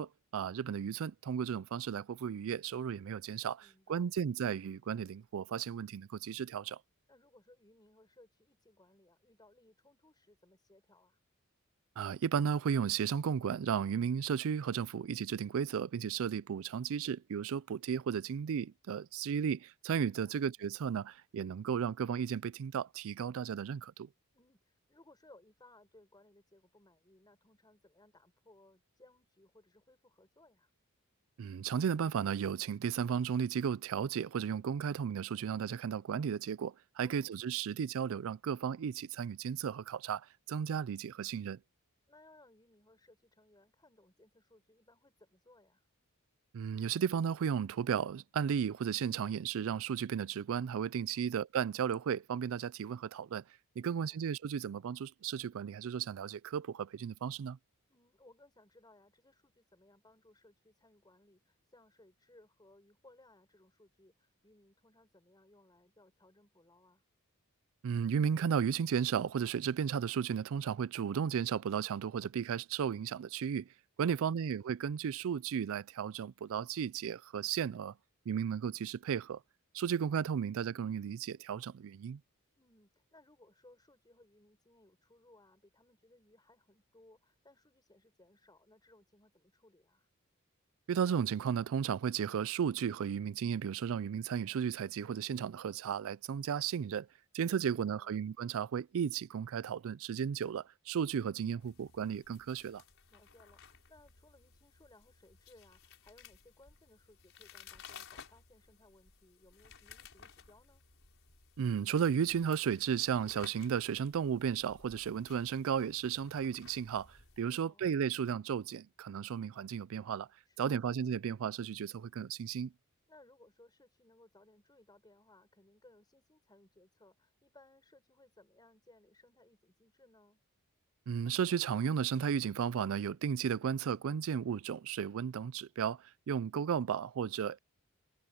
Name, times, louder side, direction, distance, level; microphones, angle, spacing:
voice 1, 0.0-6.8 12.0-24.1 31.4-41.6 46.5-53.4 53.8-57.6 67.8-73.7 74.0-77.9 78.3-79.4 79.7-82.2 90.9-97.1 97.3-102.8 111.6-120.3 120.6-122.7 131.1-137.6, right 7 dB, 65° right, 0.4 m, -34 dB
voice 2, 3.6-4.1 7.1-11.2 20.2-20.7 24.3-30.7 37.0-37.4 42.1-45.9 51.1-51.4 53.7-54.3 57.9-67.0 74.0-74.4 82.6-90.1 97.5-98.2 103.1-110.8 117.4-117.9 120.5-120.8 123.1-130.4 136.3-136.5, left 2 dB, 20° left, 6.0 m, -64 dB
sound 1, 101.6-117.4, left 6 dB, 65° left, 5.3 m, -57 dB
head